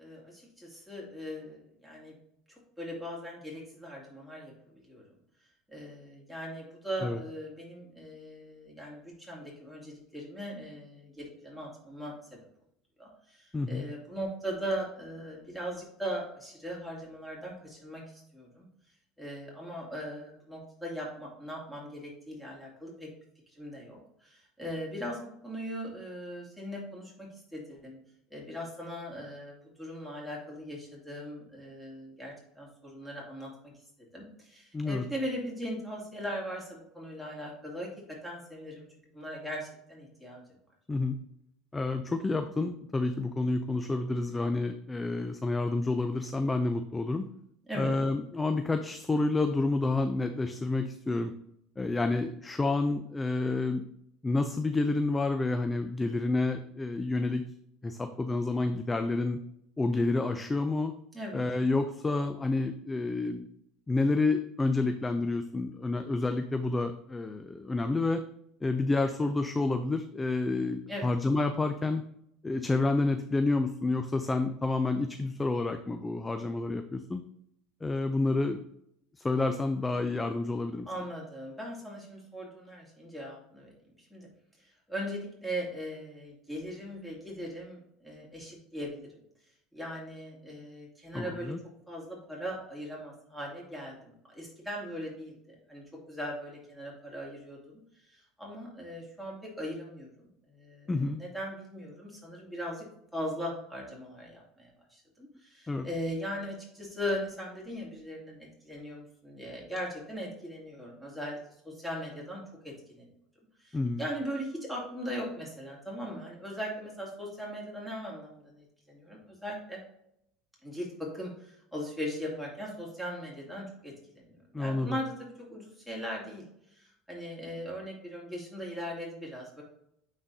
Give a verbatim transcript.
Eee, açıkçası, eee, yani, çok, böyle, bazen gereksiz harcamalar yapabiliyorum. Eee, yani, bu da, Evet. ııı, benim, eee, yani, bütçemdeki önceliklerimi, eee, geri plana atmama sebep oluyor. Hı hı. Eee, bu noktada, ııı, birazcık da aşırı harcamalardan kaçınmak istiyorum. Eee, ama, eee, bu noktada yapma ne yapmam gerektiğiyle alakalı pek bir fikrim de yok. Eee, biraz bu konuyu, ııı, seninle konuşmak istedim. Eee, biraz sana, eee, bu durumla alakalı yaşadığım, eee, gerçekten sorunları anlatmak istedim. Eee, bir Evet. de verebileceğin tavsiyeler varsa bu konuyla alakalı hakikaten sevinirim çünkü bunlara gerçekten ihtiyacım var. Hı hı. Eee, çok iyi yaptın. Tabii ki bu konuyu konuşabiliriz ve, hani, eee, sana yardımcı olabilirsem ben de mutlu olurum. Evet. Emm, ama birkaç soruyla durumu daha netleştirmek istiyorum. Eee, yani, şu an, eee, nasıl bir gelirin var ve, hani, gelirine, eee, yönelik hesapladığın zaman giderlerin o geliri aşıyor mu? Evet. Eee, yoksa, hani, eee, neleri önceliklendiriyorsun? Öne özellikle bu da, eee, önemli ve, eee, bir diğer soru da şu olabilir: Eee, Evet. harcama yaparken, eee, çevrenden etkileniyor musun yoksa sen tamamen içgüdüsel olarak mı bu harcamaları yapıyorsun? Eee, bunları söylersen daha iyi yardımcı olabilirim sana. Anladım. Ben sana şimdi sorduğun her şeyin cevabını vereyim. Şimdi, öncelikle, eee, gelirim ve giderim, eee, eşit diyebilirim. Yani, eee, kenara böyle Tamamdır. çok fazla para ayıramaz hâle geldim. A eskiden böyle değildi. Hani, çok güzel, böyle, kenara para ayırıyordum ama, eee, şu an pek ayıramıyorum. Hı Eee, hı. neden bilmiyorum. Sanırım birazcık fazla harcamalar yapmaya başladım. Evet. Eee, yani, açıkçası, hani, sen dedin ya, "Birilerinden etkileniyor musun?" diye. Gerçekten etkileniyorum. Özellikle sosyal medyadan çok etkileniyorum. Hımm. Yani, böyle, hiç aklımda yok mesela, tamam mı? Hani, özellikle mesela sosyal medyada ne anlamda etkileniyorum? Özellikle cilt bakım alışverişi yaparken sosyal medyadan çok etkileniyorum. Yani, Anladım. bunlar da tabii çok ucuz şeyler değil. Hani, eee, örnek veriyorum, yaşım da ilerledi biraz. Bö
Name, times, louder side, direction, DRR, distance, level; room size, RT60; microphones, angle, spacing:
voice 1, 0.0-2.1 2.5-4.5 4.8-5.0 5.7-12.4 13.0-18.7 19.2-23.1 23.5-28.0 28.3-33.7 34.1-38.9 39.1-40.4 47.7-47.9 61.1-61.4 70.9-71.1 80.9-83.7 84.0-84.3 84.6-89.1 89.7-91.5 91.9-102.9 103.1-111.4 111.6-113.1 113.6-119.8 120.6-126.4 126.7-129.6, equal, 5° right, -4 dB, 2.4 m, -39 dB
voice 2, 13.5-13.8 34.7-35.0 40.9-41.2 41.7-47.3 47.8-51.3 51.8-53.8 54.2-57.4 57.8-59.4 59.8-60.9 61.3-63.5 63.9-68.2 68.6-72.0 72.4-77.2 77.8-78.7 79.2-80.9 91.1-91.6 100.9-101.2 105.7-105.9 113.7-114.0 124.5-124.9, left 3 dB, 10° left, 7 dB, 0.4 m, -29 dB
9.5 x 3.9 x 2.7 m, 0.75 s
supercardioid pair, 135°, 0 cm